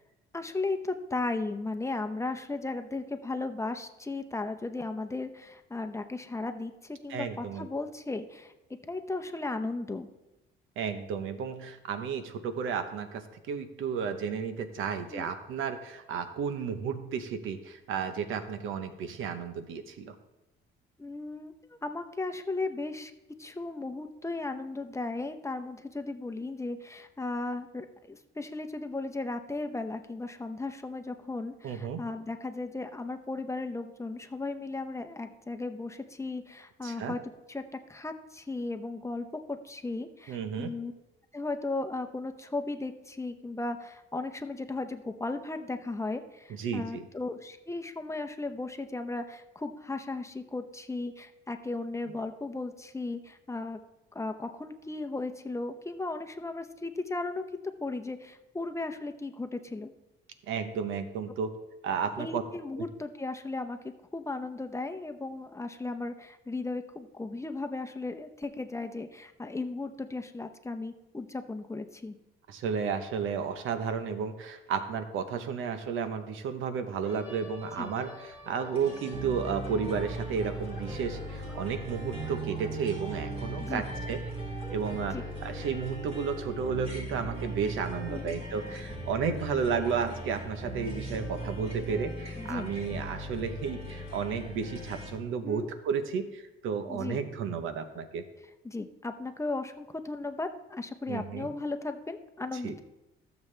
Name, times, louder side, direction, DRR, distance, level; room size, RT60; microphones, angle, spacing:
voice 1, 0.3-8.5 8.9-10.1 15.1-15.3 21.0-23.1 23.4-37.2 37.5-37.6 37.9-40.9 41.3-53.8 54.1-59.9 62.2-63.8 64.1-72.1 77.8-77.9 83.6-83.8 85.1-85.2 88.1-88.3 92.4-92.7 95.4-95.7 96.9-97.2 98.6-102.8, left 3 dB, 15° left, 6 dB, 0.8 m, -36 dB
voice 2, 7.1-7.7 10.8-20.1 31.6-32.0 36.8-37.1 40.3-40.7 46.6-47.1 60.5-61.6 61.8-62.4 62.8-62.9 72.5-84.2 84.7-98.2 101.1-101.5 102.6-102.7, right 6 dB, 85° right, 9 dB, 0.9 m, -33 dB
sound 1, 77.0-85.8, equal, 10° right, 3.1 m, -48 dB
sound 2, 78.7-95.1, right 1 dB, 30° right, 2.4 m, -38 dB
14.5 x 7.0 x 3.3 m, 0.96 s
cardioid pair, 90°, 20 cm